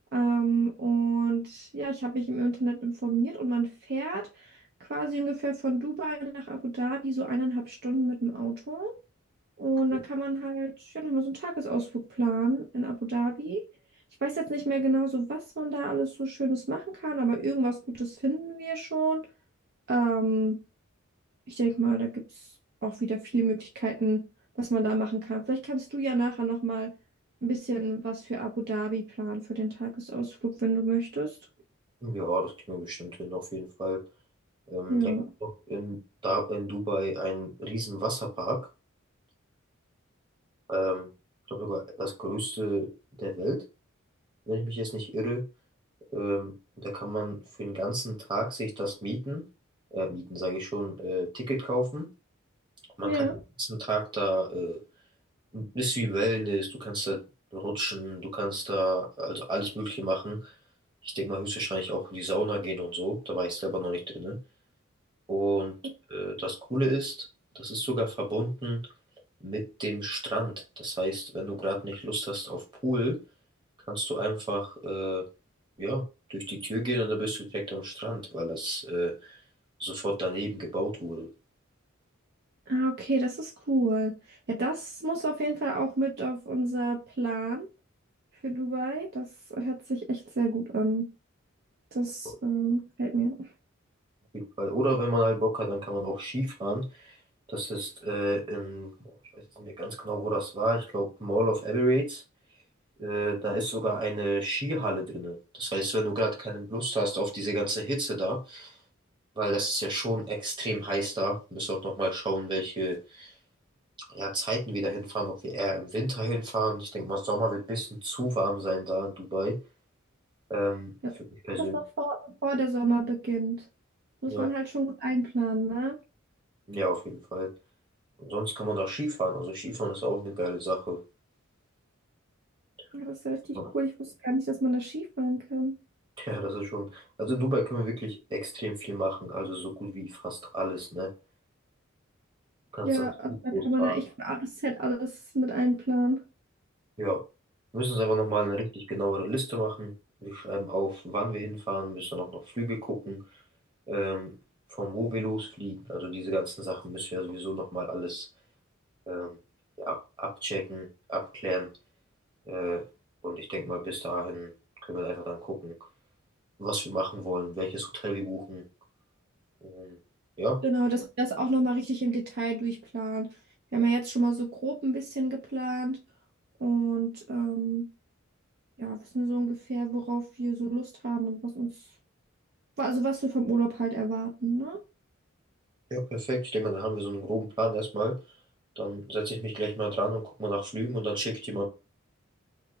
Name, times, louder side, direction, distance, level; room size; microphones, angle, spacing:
voice 1, 0.1-4.6 4.9-8.9 9.6-13.6 14.2-19.3 19.9-20.6 21.5-22.5 22.8-24.2 24.6-26.9 27.4-31.4 34.9-35.2 53.0-53.3 82.7-87.7 88.4-91.1 91.9-93.5 121.6-123.6 124.2-126.0 132.9-135.7 142.8-146.2 170.6-173.3 173.7-176.0 176.6-177.9 178.8-181.7 182.8-184.8, right 2 dB, 50° right, 0.5 m, -29 dB
voice 2, 32.0-34.0 34.7-35.0 35.4-36.0 36.2-38.7 40.7-41.1 41.5-42.9 43.2-43.6 44.5-45.4 46.1-49.4 49.9-52.1 53.0-54.8 55.5-57.2 57.5-60.5 61.0-64.4 65.3-65.7 66.1-67.3 67.5-68.8 69.4-73.2 73.9-75.2 75.8-76.0 76.3-79.4 79.8-81.3 94.3-97.1 97.5-98.9 99.3-102.2 103.0-108.8 109.3-113.3 114.1-119.6 120.5-120.9 121.5-121.8 124.3-124.5 126.7-127.5 128.2-131.0 133.5-133.7 136.2-141.1 142.7-143.1 143.5-143.9 147.0-147.2 147.7-149.9 150.2-153.2 153.9-154.3 154.7-158.3 159.1-159.4 159.8-161.7 162.4-162.8 163.2-164.5 164.8-165.7 166.6-168.6 169.6-170.0 170.4-170.6 185.9-188.2 188.8-191.7, right 1 dB, 25° right, 1.1 m, -31 dB
3.1 x 2.4 x 3.6 m
head